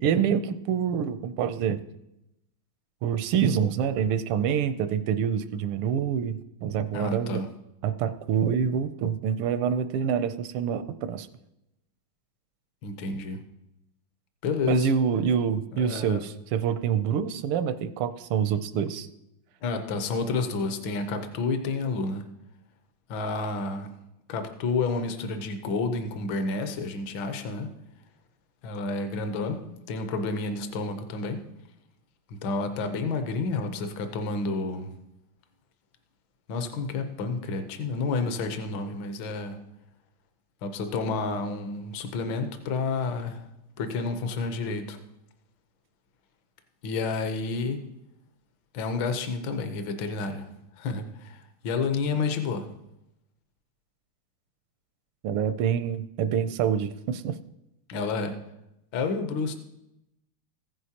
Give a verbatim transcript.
E é meio que por, como pode dizer, por seasons, né? Tem vezes que aumenta, tem períodos que diminui, mas Ah, agora tá. atacou e voltou. A gente vai levar no veterinário essa semana, a próxima. Entendi. Mas e, Beleza. o, e, o, e os seus? Você falou que tem o Bruce, né? Mas tem, qual que são os outros dois? Ah, tá. São outras duas. Tem a Capitu e tem a Luna. A Capitu é uma mistura de Golden com Bernese, a gente acha, né? Ela é grandona, tem um probleminha de estômago também. Então ela tá bem magrinha, ela precisa ficar tomando. Nossa, como que é? Pancreatina? Não lembro certinho o nome, mas é. Ela precisa tomar um suplemento pra. Porque não funciona direito. E aí é um gastinho também, e veterinário. E a Luninha é mais de boa. Ela é bem, é bem de saúde. Ela é. Ela e o Bruce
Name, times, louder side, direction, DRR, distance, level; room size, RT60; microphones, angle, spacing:
voice 1, 0.0-1.8 3.0-7.4 7.8-11.3 14.7-19.1 55.2-57.3, right 8 dB, 85° right, 12 dB, 1.5 m, -26 dB
voice 2, 6.9-7.5 12.8-13.4 14.4-14.9 15.7-16.2 19.6-22.2 23.1-23.9 24.3-27.7 28.6-31.4 32.3-34.9 36.5-39.6 40.6-43.4 43.8-45.0 46.8-47.8 48.7-50.5 50.8-52.7 57.9-58.4 58.9-59.6, left 3 dB, 70° left, 7 dB, 1.6 m, -30 dB
15.0 x 9.6 x 2.9 m, 0.87 s
omnidirectional pair, 2.4 m